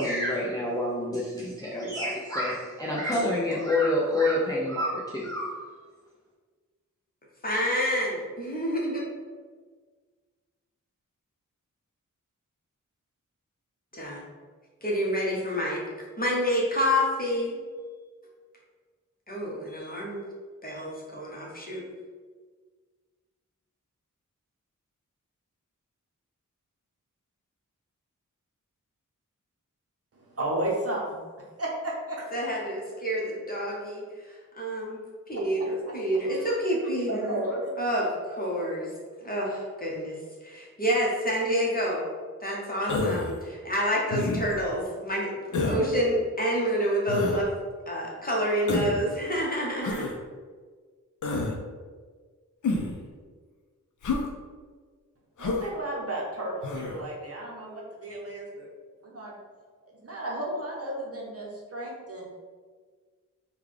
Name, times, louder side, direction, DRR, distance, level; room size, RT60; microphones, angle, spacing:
voice 1, 0.0-5.5, left 1 dB, 10° left, -6 dB, 0.5 m, -27 dB
voice 2, 7.4-9.0 13.9-14.3 14.8-17.6 19.3-20.2 20.6-21.8 32.3-35.0 35.3-37.4 37.8-38.9 39.2-40.1 40.4-42.0 42.4-47.5 47.9-50.1, equal, 25° left, -4 dB, 0.9 m, -28 dB
voice 3, 30.1-31.2 31.6-32.3 35.3-35.9 36.3-36.4 37.1-37.8 55.4-58.7 59.0-59.3 59.8-62.3, right 1 dB, 45° right, -3 dB, 0.7 m, -33 dB
Human voice, 42.9-43.4 44.1-44.6 45.5-45.8 47.1-47.4 48.7-49.0 49.8-50.1 51.2-51.6 52.6-53.0 54.0-54.3 55.4-55.7 56.6-57.0, left 3 dB, 70° left, 0.5 m, -28 dB
3.5 x 2.3 x 3.3 m, 1.5 s
wide cardioid pair, 75°, 32 cm